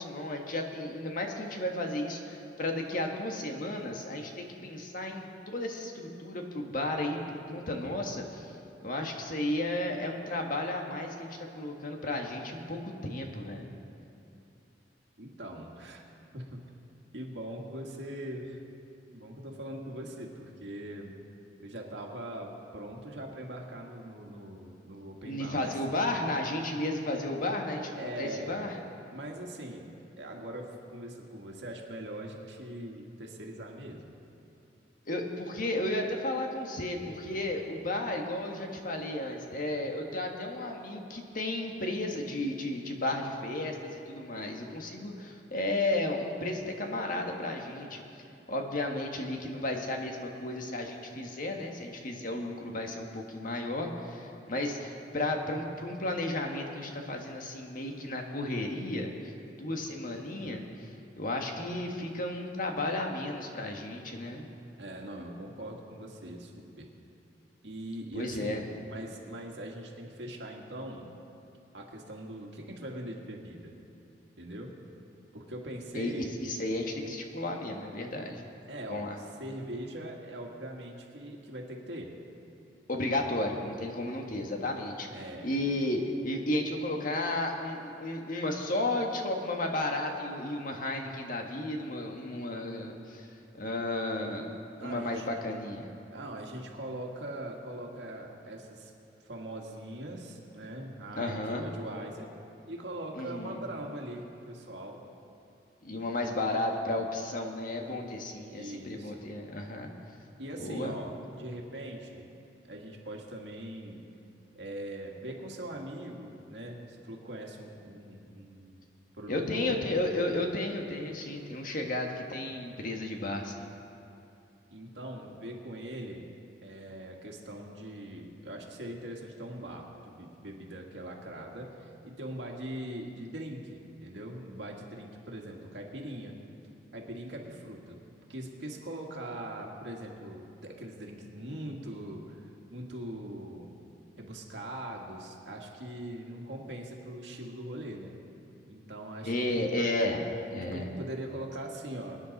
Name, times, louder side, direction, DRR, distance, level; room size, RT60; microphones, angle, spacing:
voice 1, 0.0-8.5 8.8-13.7 25.3-28.8 35.0-48.0 48.5-59.3 59.6-60.6 61.2-64.5 68.1-68.6 75.9-78.4 78.9-79.2 82.9-85.1 85.4-93.3 93.5-94.5 94.8-95.9 101.2-101.7 103.1-103.6 105.8-109.9 110.6-110.9 119.3-123.7 149.2-150.9, left 1 dB, 50° left, 2 dB, 1.5 m, -33 dB
voice 2, 15.2-16.0 16.3-16.6 17.1-18.6 19.1-21.2 21.6-25.7 27.9-28.6 29.1-34.1 64.8-66.9 67.6-71.0 71.7-73.7 74.4-74.7 75.3-76.4 78.7-82.1 85.1-85.5 94.8-95.3 96.1-98.9 99.2-102.3 102.7-105.0 108.5-109.3 110.4-112.3 112.6-114.0 114.6-118.8 119.2-119.8 124.7-126.3 126.6-136.4 136.9-138.0 138.3-143.8 144.2-148.2 148.7-149.7 150.5-152.2, right 1 dB, 85° right, 0 dB, 1.9 m, -41 dB
23.5 x 9.8 x 4.1 m, 2.8 s
head